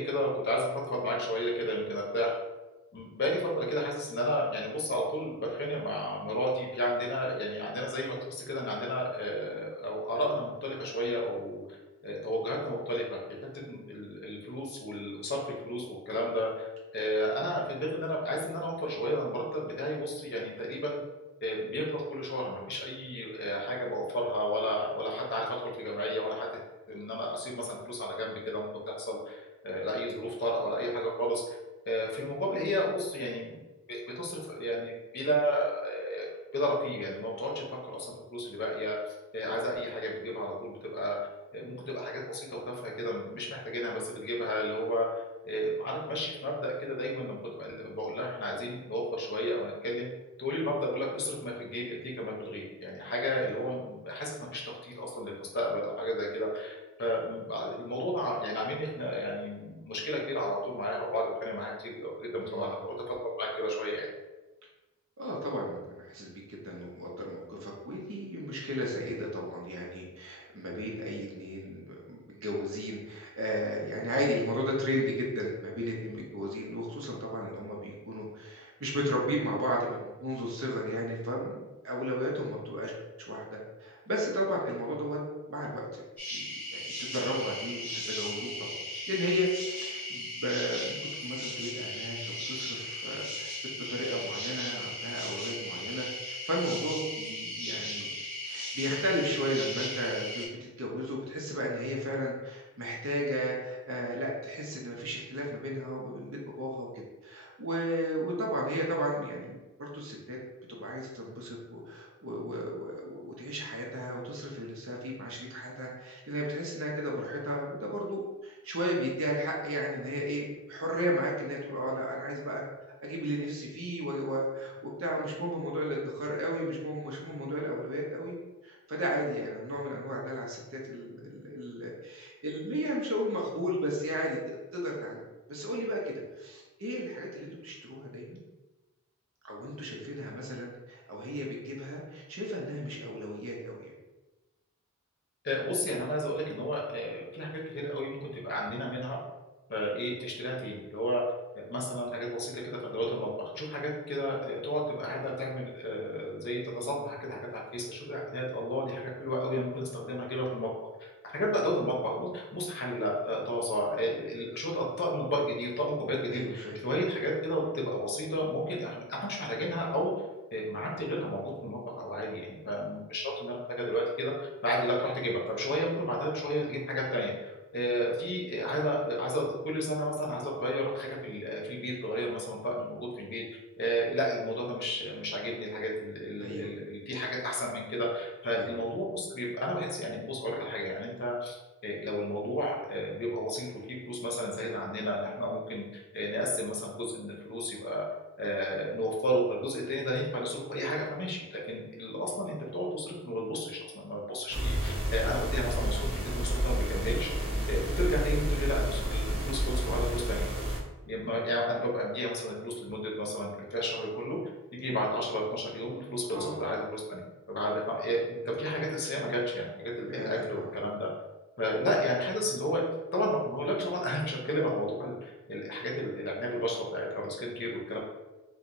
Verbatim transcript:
كده كنت عايز أفضفض معاك شوية كده يمكن أرتاح. م بقى لي فترة كده حاسس إن أنا يعني بُص على طول باتخانق مع مراتي، في عندنا يعني عندنا زي ما تحس كده إن عندنا آآ أو آرائنا مختلفة شوية أو آآ توجهاتنا مختلفة في حتة ال الفلوس وال وصرف الفلوس والكلام ده. آآ أنا في دماغي إن أنا عايز إن أنا أوفّر شوية، أنا المرتب بتاعي بُص يعني تقريبًا آآ بيخلص كل شهر، ما فيش أي آآ حاجة باوفّرها ولا ولا حتى عارف أدخل في جمعية ولا حتى إن أنا أسيب مثلًا فلوس على جنب كده ممكن تحصل آآ لأي ظروف طارئة ولا أي حاجة خالص. آآ في المقابل هي بُص يعني ب بتصرف يعني بلا آآ بلا رقيب، يعني ما بتقعدش تفكّر أصلًا في الفلوس اللي باقية. آآ عايزة أي حاجة بتجيبها على طول بتبقى آآ ممكن تبقى حاجات بسيطة وتافهة كده مش محتاجينها بس بتجيبها، اللي هو آآ عارف ماشية في مبدأ كده دايمًا لمّا بابقى باقول لها إحنا عايزين نوفّر شوية أو نتكلّم، تقول لي المبدأ بيقول لك اصرف ما في الجيب يأتيك ما في الغيب، يعني حاجة اللي هو م حاسس ما فيش تخطيط أصلًا للمستقبل أو حاجة زي كده. فم ع الموضوع ده ع يعني عامل لي خنا يعني مشكلة كبيرة على طول معاها وباقعد أتخانق معاها كتير جدًا بصراحة، إمم. فقُلت أفضفض معاك كده شوية يعني. آه طبعًا أنا حاسس بيك جدًا ومقدّر موقفك، ودي مشكلة سائدة طبعًا يعني ما بين أي اتنين متجوزين. آآ يعني عادي الموضوع ده trend جدًا ما بين اتنين متجوزين، وخصوصًا طبعًا إن هُم بيكونوا مش متربيين مع بعض من منذ الصغر يعني، فم أولوياتهم ما بتبقاش واحدة. بس طبعًا الموضوع دوّة مع الوقت بي يعني بتتدرّبوا عليه وبتتجاوزوه طبعًا، لإن هي ب ممكن تكون مثلًا في بيت أهلها كانت بتصرف بت بطريقة معيّنة، عندها أولويات معيّنة، فالموضوع بي يعني بيختلف شوية لمّا أنت ب بتتجوّزوا وبتحس بقى إن هي فعلًا محتاجة. آآ لأ، تحس إن ما فيش اختلاف ما بينها وما بين بيت باباها وكده. و وطبعًا هي طبعًا يعني برضه الستات بتبقى عايزة تنبسط و و و و وتعيش حياتها وتصرف اللي نفسها فيه مع شريك حياتها، لإن هي بتحس إنها كده براحتها، وده برضه شوية بيدّيها الحق يعني إن هي إيه، حرية معاك إن هي تقول آه، لأ أنا عايزة بقى أجيب اللي نفسي فيه و و وبتاع، ومش مهم موضوع الادّخار أوي، مش مهم مش مهم موضوع الأولويات أوي. فده عادي يعني نوع من أنواع دلع الستات ال ال ال اللي هي مش هاقول مقبول، بس هي عادي ت تقدر تعمله. بس قُل لي بقى كده، إيه الحاجات اللي أنتم بتشتروها دايمًا أو أنتم شايفينها مثلًا أو هي بتجيبها شايفها إنها مش أولويات أوي يعني؟ آآ بُص يعني أنا عايز أقول لك إن هو آآ في حاجات كتيرة أوي ممكن تبقى عندنا منها فإيه، تشتريها تاني، اللي هو أ مثلًا حاجات بسيطة كده في أدوات المطبخ، تشوف حاجات كده آآ تقعد تبقى قاعدة تعمل آآ زي تتصفح كده حاجات على الفيس، تشوف إعلانات، الله دي حاجة حلوة أوي أنا ممكن أستخدمها أجيبها في المطبخ، حاجات بأدوات المطبخ بُص بُص حلة، آآ طاسة، ال ال شوية أط طقم أطباق جديد، طقم كوبايات جديد، أيوه فاهم. شوية حاجات كده بتبقى بسيطة ممكن إحنا إحنا مش محتاجينها أو آآ ما عندي غيرها موجود في المطبخ أو عادي يعني، فمش شرط إن أنا محتاجها دلوقتي كده، فعادي لأ تروح تجيبها، طب شوية ممكن بعدها بشوية تجيب حاجات تانية. آآ في آآ عايزة عايزة كل سنة مثلًا عايزة تغيّر حاجة في ال في البيت، تغيّر مثلًا طقم موجود في البيت. آآ لأ الموضوع ده مش مش عاجبني الحاجات ال ال أيوه. ال ال في حاجات أحسن من كده، إمم. فالموضوع بُص بيبقى أنا باحس يعني بُص هاقول لك على حاجة، يعني أنت آآ لو الموضوع آآ بيبقى بسيط وفي فلوس مثلًا زايدة عننا إن إحنا ممكن آآ نقسّم مثلًا جزء من الفلوس يبقى آآ نوفّره، فالجزء التاني ده ينفع نصرفه في أي حاجة فماشي، لكن ال أصلًا أنت بتقعد تصرف ما بتبُصّش أصلًا، ما بتبُصّش في آآ أنا بادّيها مثلًا مصروف، بتدّي مصروف ده ما بيكمّلش، آآ بترجع تاني تقول لي لأ الفلوس الفلوس خلصت وعايزة فلوس تانية. ي ما يعني أنا بابقى مدّيها مثلًا الفلوس لمدة مثلًا كفاية الشهر كلّه، تيجي بعد عشرة، اتناشر يوم الفلوس خلصت، آه. عايزة فلوس تانية، فبعد ف آآ طب في حاجات أساسية ما جاتش يعني حاجات ال فعلًا الأكل آه. والكلام ده. فلأ، يعني حاسس اللي هو طبعًا ما ما باقولكش طبعًا أنا مش هاتكلم عن موضوع ال ال الحاجات ال العناية بالبشرة بتاعتها والskin care والكلام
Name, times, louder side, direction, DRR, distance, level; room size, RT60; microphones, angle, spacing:
voice 1, 0.0-2.4 2.9-11.6 12.0-13.4 13.7-16.7 16.9-21.0 21.4-25.5 25.8-26.5 26.9-31.4 31.9-33.6 33.9-36.3 36.5-41.2 41.5-50.1 50.4-64.1 145.4-149.2 149.7-151.2 151.5-153.3 153.5-160.7 161.0-170.1 170.5-183.4 183.8-198.1 198.4-207.3 207.7-210.5 211.0-214.4 214.7-221.1 221.6-222.8 223.1-228.0, equal, 50° left, -1 dB, 0.8 m, -33 dB
voice 2, 62.4-62.8 65.2-82.9 83.3-85.2 85.5-86.0 86.3-88.8 89.1-92.2 92.5-93.5 93.9-98.1 98.4-110.4 110.7-122.6 123.0-128.3 128.6-135.2 135.5-138.4 139.4-143.9 156.8-157.0 166.3-166.8 186.4-186.7 188.6-188.7 216.3-216.6 220.1-220.7, equal, 65° right, -2 dB, 0.8 m, -34 dB
sound 1, 86.2-100.5, left 1 dB, 10° left, 1.2 m, -37 dB
sound 2, 204.5-210.8, equal, 25° right, 0.7 m, -30 dB
4.5 x 2.3 x 2.6 m, 1.1 s
head